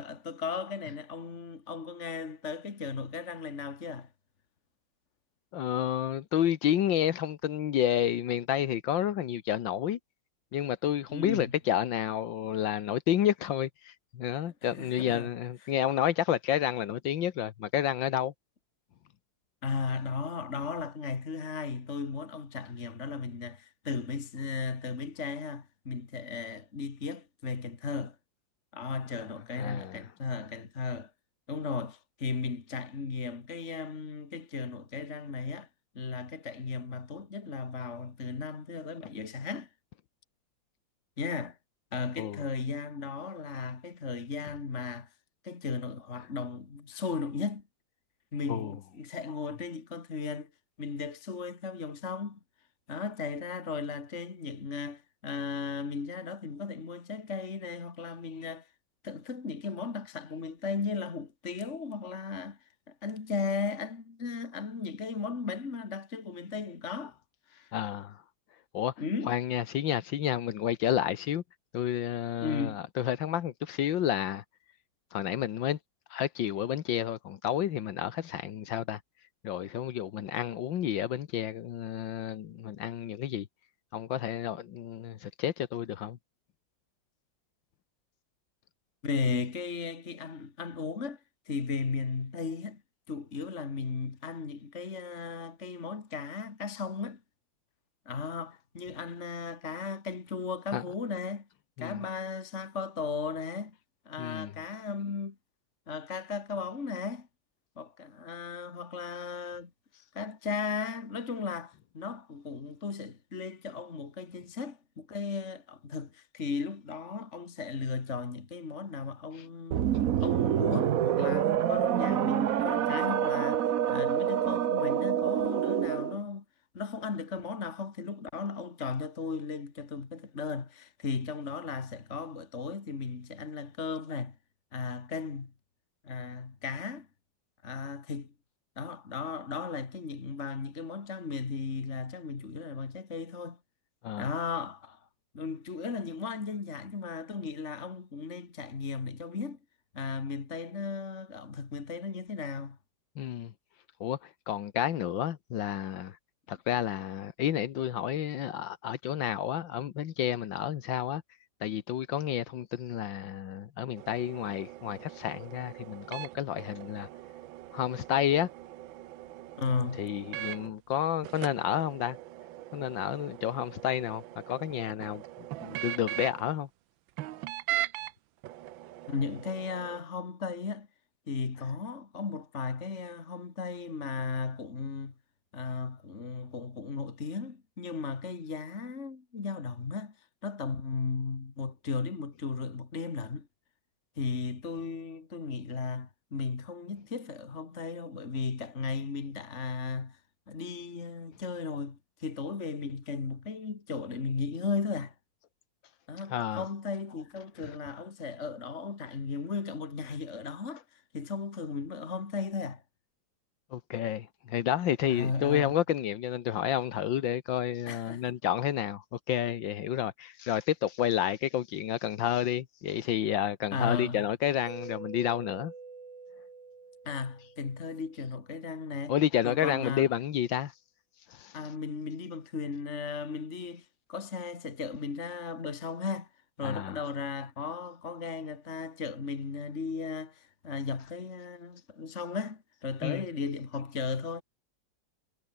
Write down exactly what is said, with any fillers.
Ờ, tôi có cái này nè, ông ông có nghe tới cái chợ nổi Cái Răng lần nào chưa? Ờ, tôi chỉ nghe thông tin về miền Tây thì có rất là nhiều chợ nổi, nhưng mà tôi không biết là Ừ. cái chợ nào là nổi tiếng nhất thôi. Đó, cho- bây giờ nghe ông nói chắc là Cái Răng là nổi tiếng nhất rồi, mà Cái Răng ở đâu? À, đó đó là cái ngày thứ hai tôi muốn ông trải nghiệm, đó là mình à, từ bến à, từ Bến Tre ha, mình sẽ đi tiếp về Cần Thơ. Đó, chợ nổi Cái Răng ở Cần À, Thơ, Cần Thơ. Đúng rồi, thì mình trải nghiệm cái um, cái chợ nổi Cái Răng này á, là cái trải nghiệm mà tốt nhất là vào từ năm tới bảy giờ sáng nha. Ở cái ừ, thời gian đó là cái thời gian mà cái chợ nổi hoạt động sôi nổi nhất. ừ, Mình sẽ ngồi trên những con thuyền, mình được xuôi theo dòng sông đó chạy ra, rồi là trên những à, à, mình ra đó thì mình có thể mua trái cây này, hoặc là mình à, thưởng thức những cái món đặc sản của miền Tây như là hủ tiếu, hoặc là ăn chè, ăn à, ăn những cái món bánh mà đặc trưng của miền Tây cũng có. à. Ủa, Ừ. khoan nha, xí nha, xí nha, mình quay trở lại xíu. Tôi Ừ. ờ, tôi hơi thắc mắc một chút xíu là hồi nãy mình mới ở chiều ở Bến Tre thôi, còn tối thì mình ở khách sạn sao ta? Rồi ví dụ mình ăn uống gì ở Bến Tre, ờ, mình ăn những cái gì? Ông có thể rồi, ừ, suggest cho tôi được không? Về cái cái ăn ăn uống á, thì về miền Tây á, chủ yếu là mình ăn những cái à, cái món cá cá sông á. Đó, như ăn à, cá canh chua, cá À, hú nè, cá ừ, ba sa co tổ nè, à, ừ, cá um, à, cá cá cá bóng nè, hoặc à, hoặc là cá cha. Nói chung là nó cũng, cũng tôi sẽ lên cho ông một cái danh sách, một cái ẩm thực, thì lúc đó ông sẽ lựa chọn những cái món nào mà ông ông muốn, hoặc là hôm qua trong nhà mình có con cái, hoặc là à, mấy đứa con của mình á, có đứa nào nó nó không ăn được cái món nào không, thì lúc đó là ông chọn cho tôi, lên cho tôi một cái thực đơn. Thì trong đó là sẽ có bữa tối thì mình sẽ ăn là cơm này, à, canh, à, cá, à, thịt. Đó đó đó là cái những và những cái món tráng miệng thì là tráng miệng chủ yếu là bằng trái cây thôi. ờ, Đó. Ừ, chủ yếu là những món ăn dân dã, nhưng mà tôi nghĩ là ông cũng nên trải nghiệm để cho biết à, miền Tây nó ẩm thực miền Tây nó như thế nào. ừ. Ủa, còn cái nữa là thật ra là ý nãy tôi hỏi ở, ở chỗ nào á, ở Bến Tre mình ở làm sao á? Tại vì tôi có nghe thông tin là ở miền Tây ngoài ngoài khách sạn ra thì mình có một cái loại hình là homestay á, Ờ. thì ừm, có có nên ở không ta? Có nên ở chỗ homestay nào không? Và có cái nhà nào được được để ở không? Những cái à, homestay á, thì có có một vài cái à, homestay mà cũng à, cũng cũng cũng nổi tiếng, nhưng mà cái giá dao động á, nó tầm một triệu đến một triệu rưỡi một đêm lận. Thì tôi tôi nghĩ là mình không nhất thiết phải ở homestay đâu, bởi vì cả ngày mình đã đi à, chơi rồi, thì tối về mình cần một cái chỗ để mình nghỉ ngơi thôi à. Đó. À, Homestay thì thông thường là ông sẽ ở đó, ông trải nghiệm nguyên cả một ngày ở đó, thì thông thường mình mới ở homestay thôi à. ok. Thì đó thì thì Ờ, tôi không ờ. có kinh nghiệm cho nên tôi hỏi ông thử để coi ờ, nên chọn thế nào. Ok, vậy hiểu rồi. Rồi tiếp tục quay lại cái câu chuyện ở Cần Thơ đi. Vậy thì ờ, Cần Thơ đi chợ À, nổi Cái Răng rồi mình đi đâu nữa? à, Cần Thơ đi chợ nổi Cái Răng nè, Ủa, đi chợ nổi rồi Cái còn Răng mình đi à, bằng cái gì ta? à, mình mình đi bằng thuyền, à, mình đi có xe sẽ chở mình ra bờ sông ha, rồi nó bắt đầu À, là có có ghe người ta chở mình à, đi à, à, dọc cái à, sông á, rồi ừ. tới địa điểm họp chợ thôi.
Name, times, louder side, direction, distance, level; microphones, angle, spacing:
voice 1, 0.0-4.1 11.1-11.5 14.6-15.3 15.6-15.7 19.6-28.2 28.7-31.1 31.5-35.7 36.0-39.7 41.2-41.6 41.9-45.1 45.4-47.6 48.3-50.5 50.8-52.4 52.9-58.7 59.0-67.2 67.5-67.7 69.0-69.3 72.4-72.8 89.0-91.2 91.5-92.8 93.1-97.2 98.1-101.5 101.8-103.7 104.1-105.4 105.9-107.3 107.8-126.4 126.7-134.4 134.7-135.5 136.0-137.1 137.6-138.3 138.8-143.6 144.2-145.1 145.3-149.6 149.9-152.8 169.6-170.0 179.1-180.9 181.3-185.1 185.5-190.2 190.4-193.5 194.2-200.2 200.5-205.1 206.1-212.8 215.1-215.7 217.9-218.3 223.7-224.3 227.1-229.1 229.4-230.1 231.5-236.3 236.6-244.4, left 5 dB, 40° left, 2.2 m, -36 dB
voice 2, 5.5-10.0 10.5-18.3 29.6-30.0 42.2-42.4 48.5-48.7 67.7-68.2 68.7-68.9 69.3-71.4 71.7-74.4 75.1-75.8 76.1-79.0 79.4-83.5 83.9-86.2 100.7-100.8 101.8-102.0 104.2-104.5 144.0-144.3 153.2-153.5 154.0-156.2 156.5-161.2 161.6-167.1 167.7-168.5 170.0-172.2 172.7-175.2 175.6-176.7 206.3-206.6 213.7-225.7 229.1-230.7 231.3-231.5 236.6-237.0 243.0-243.3, left 11 dB, 75° left, 1.8 m, -30 dB
sound 1, 119.7-126.2, right 10 dB, 55° right, 1.1 m, -27 dB
sound 2, 164.0-170.7 171.2-176.5 177.2-178.1 178.4-180.0, right 15 dB, 90° right, 1.5 m, -40 dB
Mallet percussion, 224.7-228.4, right 4 dB, 75° right, 3.9 m, -47 dB
omnidirectional pair, 2.1 m